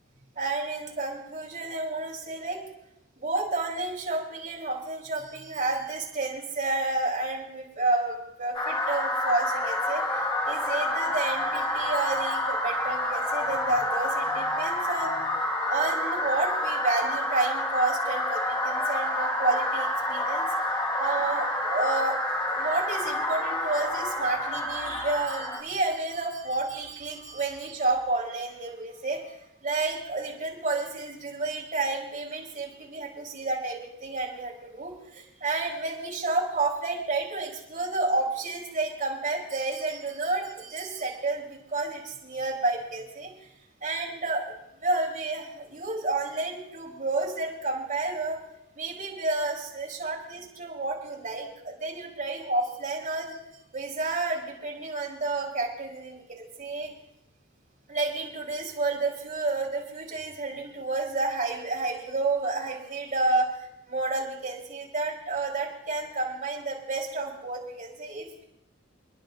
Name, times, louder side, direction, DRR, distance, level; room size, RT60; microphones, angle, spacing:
voice 1, 0.4-2.6 3.2-10.0 10.4-15.2 15.7-20.5 21.0-22.2 22.5-29.2 29.6-43.3 43.8-48.4 48.7-53.4 53.7-56.9 57.9-68.4, right 2 dB, 40° right, -3 dB, 4.3 m, -30 dB
sound 1, 8.5-25.6, left 1 dB, 25° left, 2.0 m, -28 dB
29.5 x 11.0 x 2.7 m, 0.85 s
head